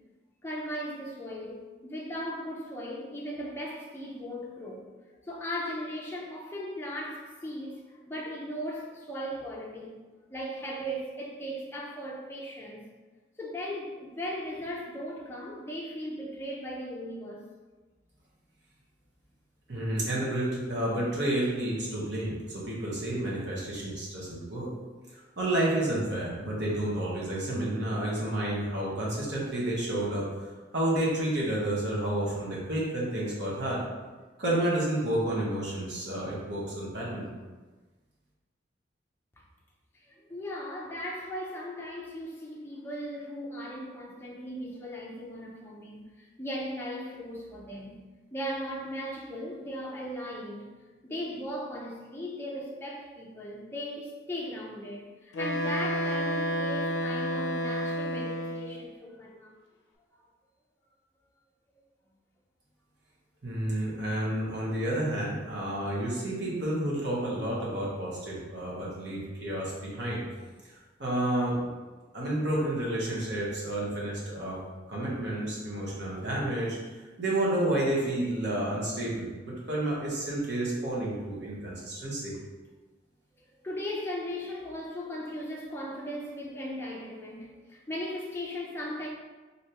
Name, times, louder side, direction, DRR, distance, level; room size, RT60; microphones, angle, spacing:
voice 1, 0.4-4.9 5.2-10.0 10.3-12.9 13.4-17.4 39.4-39.5 39.9-48.0 48.3-50.7 51.0-59.6 83.4-89.1, equal, 15° left, -3 dB, 0.4 m, -37 dB
voice 2, 19.7-24.7 25.4-30.3 30.7-33.8 34.4-37.3 63.4-70.2 71.0-71.5 72.1-74.6 74.9-82.3, right 1 dB, 70° right, -5 dB, 0.9 m, -30 dB
Wind instrument woodwind instrument, 55.3-58.8, equal, 75° left, 0.4 m, -30 dB
3.3 x 2.7 x 2.8 m, 1.3 s
head